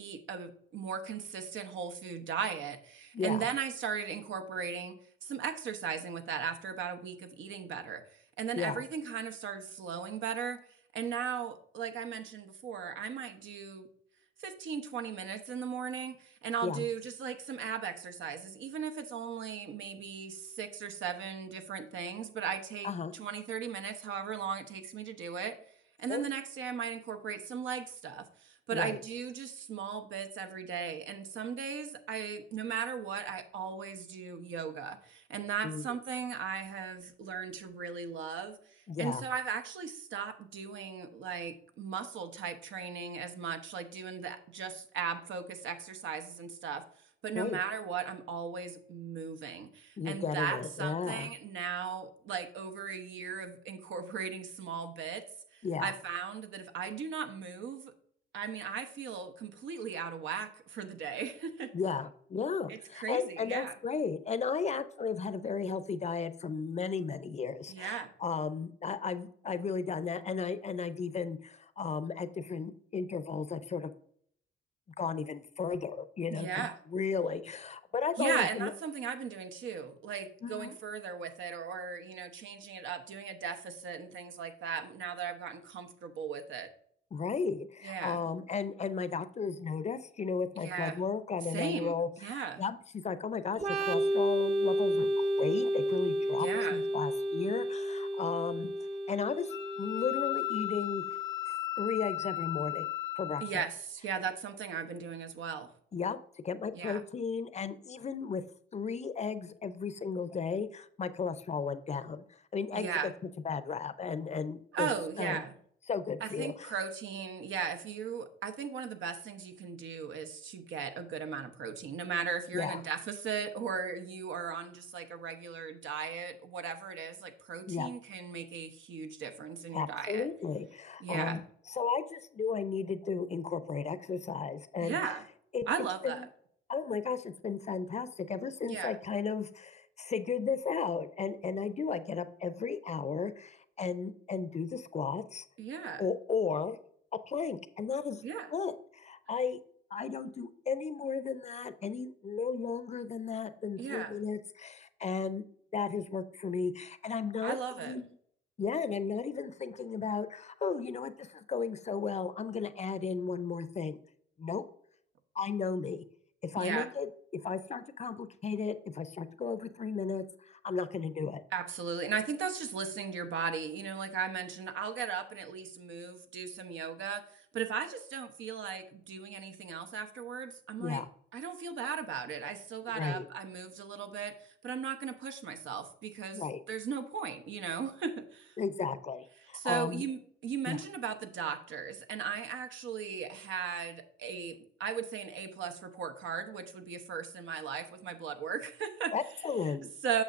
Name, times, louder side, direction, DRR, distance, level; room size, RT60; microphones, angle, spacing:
voice 1, 0.0-5.0 5.2-10.6 10.9-13.9 14.4-25.6 26.0-38.6 39.0-46.8 47.2-55.2 55.5-57.9 58.3-61.7 62.7-63.8 67.7-68.1 76.3-76.7 78.2-86.7 87.8-88.2 90.6-91.0 91.5-92.6 96.4-96.8 103.4-105.7 106.7-107.0 112.7-113.1 114.7-115.5 116.2-130.3 131.0-131.4 134.8-135.2 135.7-136.3 138.6-139.0 145.6-146.0 148.2-148.5 153.8-154.2 157.4-157.9 166.6-166.9 171.5-181.0 181.3-186.4 186.7-188.6 189.5-194.5 194.8-199.1 200.0-200.2, right 7 dB, 75° right, 8 dB, 1.0 m, -37 dB
voice 2, 3.1-3.5 8.5-8.8 16.6-16.8 22.8-23.1 26.1-26.3 28.7-29.0 35.6-35.8 38.9-39.2 47.3-47.6 50.0-51.3 55.6-55.9 61.7-73.9 75.0-78.7 80.4-80.8 87.1-98.7 99.1-101.0 101.5-102.9 103.2-103.6 105.9-106.2 106.4-108.4 108.7-112.2 112.5-113.1 113.4-114.9 115.2-115.4 115.9-116.7 122.5-122.8 127.7-127.9 129.7-131.4 131.7-135.1 135.5-135.7 136.0-136.2 136.7-145.4 146.0-146.8 147.1-148.2 148.5-149.6 149.9-155.4 155.7-158.1 158.6-164.0 164.4-164.6 165.3-166.0 166.4-167.1 167.4-171.4 180.8-181.1 182.9-183.3 186.3-186.6 188.6-190.0 190.7-190.8 199.1-199.9, left 5 dB, 35° left, 12 dB, 0.6 m, -35 dB
Organ, 93.6-101.1, equal, 35° right, 0.9 m, -31 dB
Wind instrument woodwind instrument, 99.5-103.5, left 16 dB, 75° left, 0.6 m, -35 dB
8.4 x 6.6 x 2.5 m, 0.63 s
cardioid pair, 90°, 20 cm